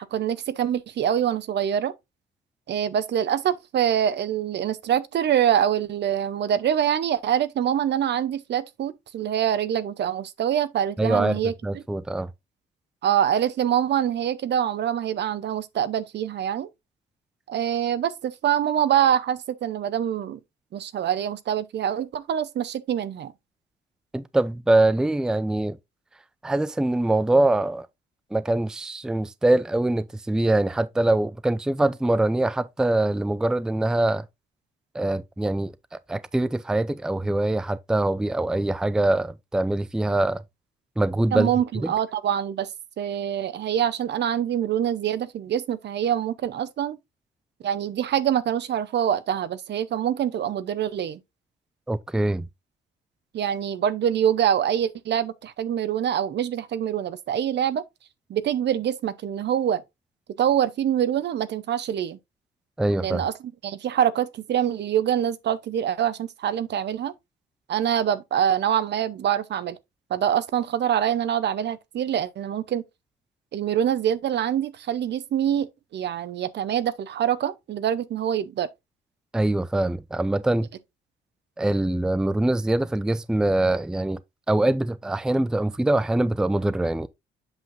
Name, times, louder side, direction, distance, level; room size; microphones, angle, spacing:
voice 1, 0.0-1.9 2.7-11.8 13.0-16.7 17.5-20.4 20.7-23.3 41.3-42.7 43.0-47.0 47.6-51.2 53.3-57.8 58.3-59.8 60.4-62.2 63.0-63.3 63.6-67.1 67.7-69.8 70.1-72.8 73.5-78.7, right 9 dB, 60° right, 0.7 m, -25 dB
voice 2, 11.0-12.3 24.1-25.8 26.4-27.9 28.3-34.2 34.9-40.4 41.0-41.9 51.9-52.5 62.8-63.2 79.3-80.7 81.6-84.2 84.5-87.1, right 2 dB, 5° right, 0.4 m, -23 dB
8.0 x 5.7 x 2.6 m
cardioid pair, 90°, 20 cm